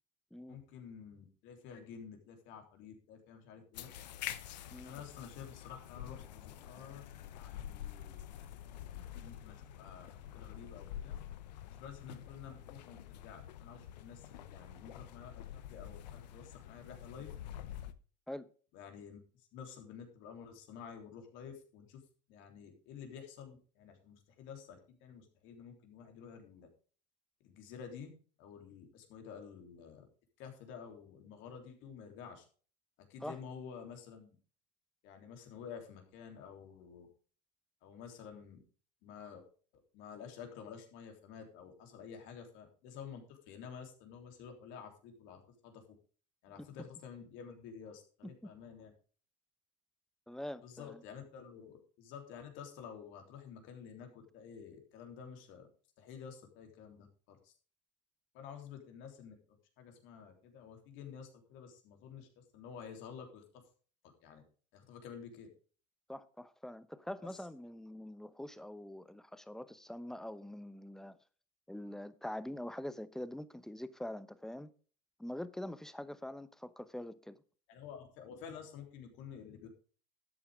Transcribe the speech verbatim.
مم. ممكن تلاقي فيها جن، تلاقي فيها عفاريت، تلاقي فيها مش عارف ايه. مم. انا اصلا شايف الصراحه انا رحت زرتها يعني، ممكن اشوفها كده غريبه او بتاع، مش بس انك تقول انها بتروح وما بترجعش. انا عاوز اشوف الناس يعني ممكن اروح معايا واحد صاحبي او حد يوثق معايا الرحله لايف، حلو. يعني نفصل بالنت بالقمر الصناعي ونروح لايف ونشوف يعني ايه اللي بيحصل. يعني عشان مستحيل اصلا، اكيد يعني مستحيل ان ممكن واحد يروح ال- الجزيره دي او ال- اسمه ايه ده ال- الكهف ده او المغاره دي وما يرجعش. اكيد يا صح. اما هو مثلا يعني مثلا وقع في مكان او او مثلا ما ما لقاش اكل وما لقاش ميه فمات او حصل اي حاجه، فده سبب منطقي. انما اصلا ان هو مثلا يروح ولا عفريت ولا عفريت خطفه، يعني العفريت هيخطف يعمل يعمل بيه ايه اصلا؟ خليك في امان يعني. تمام تمام. بالظبط يعني انت لو بالظبط يعني انت اصلا لو هتروح المكان اللي هناك وتلاقي الكلام ده، مش مستحيل اصلا تلاقي الكلام ده خالص. فانا عاوز اثبت للناس ان مفيش حاجه اسمها كده. هو في جن اصلا كده، بس ما اظنش اصلا ان هو هيظهر لك ويخطفك. يعني هيخطفك يعمل بيك ايه؟ صح صح فعلا. انت تخاف مثلا بس من من الوحوش او الحشرات السامة او من ال- التعابين او حاجة زي كده، دي ممكن تأذيك فعلا، انت فاهم. اما غير كده مفيش حاجة فعلا تفكر فيها غير كده. يعني هو هو فعلا اصلا ممكن يكون اللي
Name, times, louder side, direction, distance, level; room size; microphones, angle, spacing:
voice 1, 0.5-3.9 4.8-7.0 7.3-8.2 9.2-11.2 11.7-17.3 18.7-19.2 19.5-22.0 22.3-26.7 27.4-28.1 28.4-30.0 30.4-32.4 33.1-34.4 35.0-37.1 37.8-38.6 39.0-39.5 39.9-45.8 46.4-48.9 50.6-55.7 56.0-57.5 58.3-63.4 64.2-64.4 64.7-65.5 67.2-67.3 77.7-79.7, left 7 dB, 65° left, 3.4 m, -50 dB
sound 1, 3.7-17.9, left 11 dB, 85° left, 0.8 m, -47 dB
voice 2, 50.3-51.0 66.1-71.2 71.7-74.7 75.2-77.4, left 1 dB, ahead, 1.0 m, -44 dB
12.0 x 8.6 x 3.6 m
hypercardioid pair, 80°, 21 cm